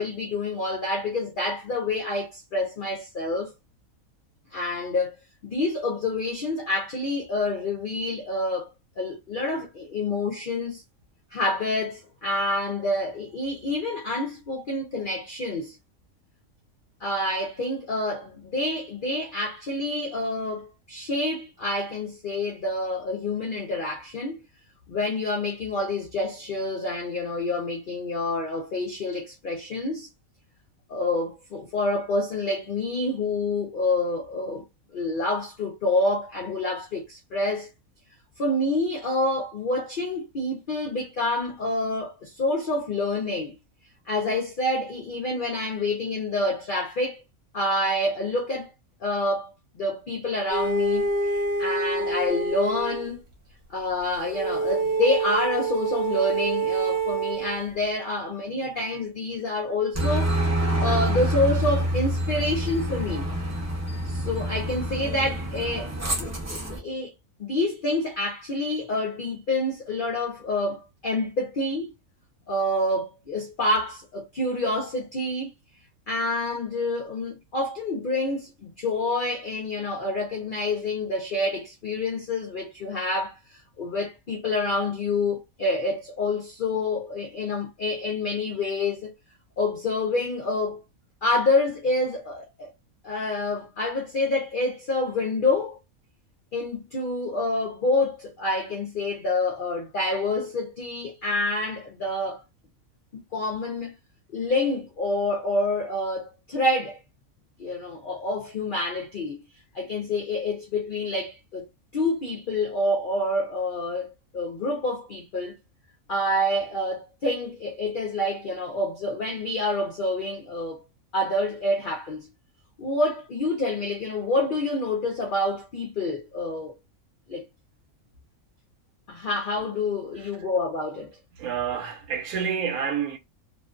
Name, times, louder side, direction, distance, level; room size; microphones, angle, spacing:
voice 1, 0.0-3.5 4.5-5.1 5.4-8.7 9.0-10.8 11.3-15.8 17.0-24.4 24.9-30.1 30.9-34.6 34.9-37.7 38.4-43.6 44.1-47.2 47.5-48.7 49.0-53.2 53.7-60.3 60.8-63.3 64.0-67.1 67.4-71.9 72.5-75.5 76.1-89.1 89.6-90.8 91.2-92.7 93.0-95.8 96.5-102.4 103.1-103.9 104.3-107.0 107.6-109.4 109.7-111.7 111.9-115.5 116.1-120.8 121.1-122.3 122.8-126.7 127.3-127.4 129.1-131.2, left 2 dB, 60° left, 0.5 m, -27 dB
sound 1, 50.5-53.1 54.3-57.6, right 3 dB, 50° right, 0.8 m, -26 dB
Aircraft, 59.9-66.8, right 1 dB, 20° right, 0.4 m, -27 dB
voice 2, 131.4-133.2, right 7 dB, 85° right, 1.0 m, -28 dB
2.4 x 2.3 x 2.3 m
omnidirectional pair, 1.5 m